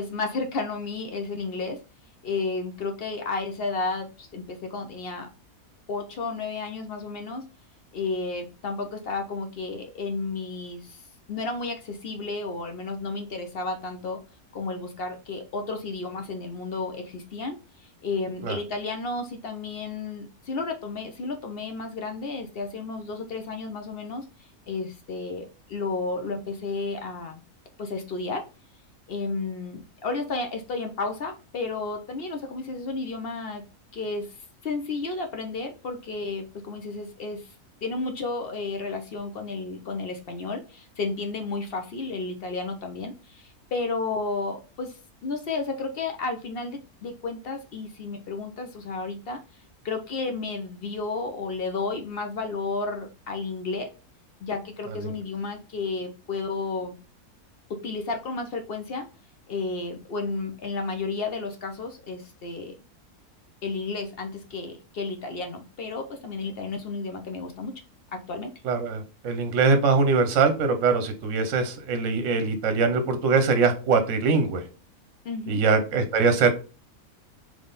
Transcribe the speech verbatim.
Es más cercano a mí es el inglés. Eh, creo que a esa edad pues, empecé cuando tenía ocho o nueve años más o menos. Eh, tampoco estaba como que en mis... no era muy accesible, o al menos no me interesaba tanto como el buscar que otros idiomas en el mundo existían. Eh, claro. El italiano sí también, sí lo retomé, sí lo tomé más grande, este, hace unos dos o tres años más o menos, este, lo, lo empecé a, pues, a estudiar. Eh, ahora estoy, estoy en pausa, pero también, o sea, como dices, es un idioma que es sencillo de aprender porque, pues como dices, es, es tiene mucho eh, relación con el, con el español, se entiende muy fácil, el italiano también, pero, pues, no sé, o sea, creo que al final de, de cuentas, y si me preguntas, o sea, ahorita, creo que me dio o le doy más valor al inglés, ya que creo vale. que es un idioma que puedo utilizar con más frecuencia, eh, o en, en la mayoría de los casos, este, el inglés antes que, que el italiano, pero pues también el italiano es un idioma que me gusta mucho actualmente. Claro, el inglés es más universal, pero claro, si tuvieses el, el italiano y el portugués serías cuatrilingüe. Uh-huh. Y ya estaría ser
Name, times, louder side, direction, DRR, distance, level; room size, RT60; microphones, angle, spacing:
voice 1, 0.0-1.8 2.2-5.3 5.9-7.5 7.9-11.0 11.3-14.2 14.5-17.6 17.8-24.3 24.7-27.4 27.8-28.5 29.1-33.6 33.9-34.4 34.6-37.5 37.8-49.4 49.8-53.9 54.4-56.9 57.7-59.1 59.5-62.7 63.6-67.8 68.1-68.5 75.2-75.6, left 3 dB, 55° left, 5 dB, 0.7 m, -32 dB
voice 2, 68.6-74.6 75.5-76.5, right 4 dB, 65° right, 8 dB, 1.0 m, -22 dB
3.5 x 3.2 x 4.0 m, 0.33 s
omnidirectional pair, 1.6 m